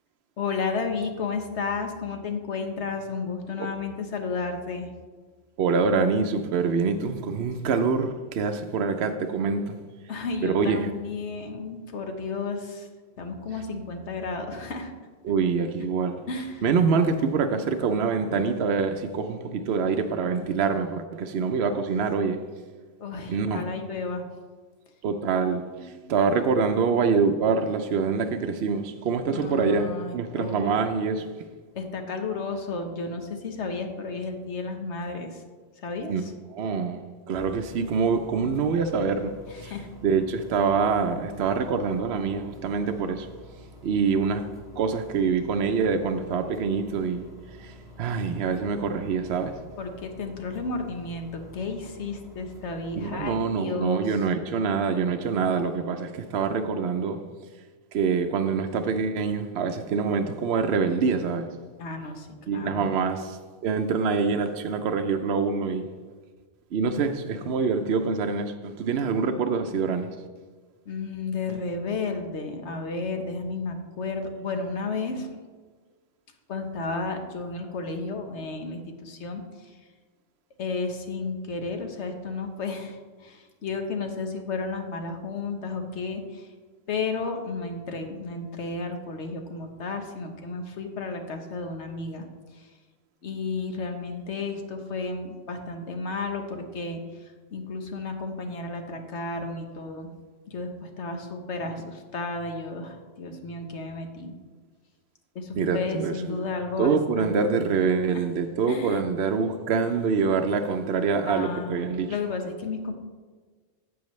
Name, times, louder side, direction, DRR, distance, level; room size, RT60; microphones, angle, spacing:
voice 1, 0.4-4.9 10.1-12.9 13.2-14.9 16.3-16.6 23.0-24.2 29.3-30.8 31.7-35.4 35.8-36.3 39.5-39.9 49.8-54.2 61.8-62.9 70.9-75.3 76.5-79.7 80.6-86.5 86.9-92.2 92.5-92.7 93.2-100.1 100.5-104.4 105.3-107.3 107.6-107.7 108.1-108.2 108.7-109.2 111.2-112.9, left 4 dB, 70° left, 5 dB, 1.3 m, -33 dB
voice 2, 5.6-9.8 10.4-10.9 15.2-16.2 16.6-22.4 23.3-23.6 25.0-31.3 36.1-36.2 36.5-37.0 37.3-39.3 39.6-39.7 40.0-43.3 43.8-44.4 44.8-47.2 47.6-47.7 48.0-49.5 53.0-57.2 57.9-61.5 62.5-63.4 63.6-65.9 66.7-70.1 105.6-106.4 106.8-112.1, right 5 dB, 65° right, 6 dB, 0.8 m, -25 dB
sound 1, 37.3-53.2, left 1 dB, 5° right, 1.2 m, -48 dB
12.0 x 7.9 x 3.2 m, 1.4 s
omnidirectional pair, 1.2 m